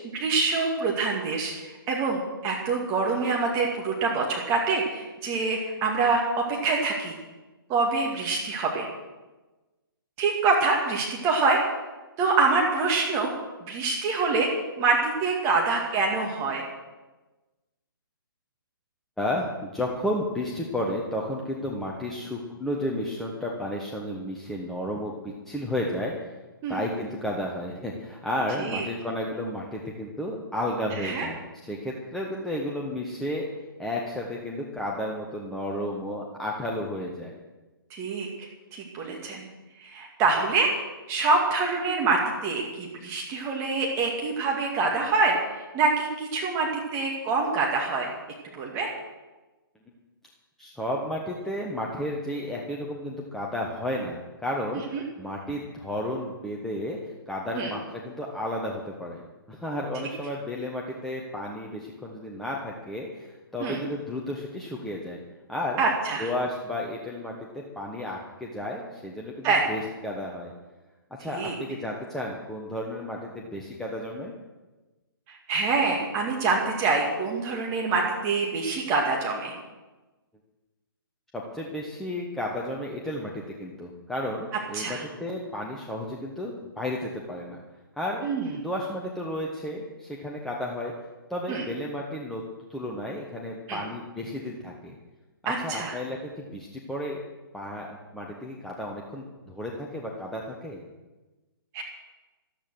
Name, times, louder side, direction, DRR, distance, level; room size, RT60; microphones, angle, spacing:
voice 1, 0.1-6.2 6.5-7.1 7.7-8.9 10.2-11.6 12.2-13.3 13.7-14.5 14.8-16.6 26.6-26.8 28.6-28.8 31.0-31.3 37.9-39.5 39.8-45.3 45.7-48.1 48.5-48.9 54.9-55.0 57.5-57.7 63.6-63.8 65.8-66.3 69.4-69.6 71.3-71.5 75.5-79.6 84.7-85.0 88.2-88.5 91.5-91.6 93.7-93.8 95.5-96.0 101.7-101.8, right 4 dB, 20° right, -1 dB, 2.2 m, -25 dB
voice 2, 19.2-26.4 26.7-33.5 33.8-37.3 50.6-59.2 59.5-65.2 65.5-65.8 66.2-70.5 71.2-74.3 81.3-87.6 88.0-88.3 88.6-90.9 91.3-92.4 92.7-94.9 95.4-97.2 97.5-100.8, left 1 dB, 5° left, -2 dB, 1.3 m, -32 dB
15.0 x 12.5 x 6.4 m, 1.2 s
figure-of-eight pair, 130°, 12 cm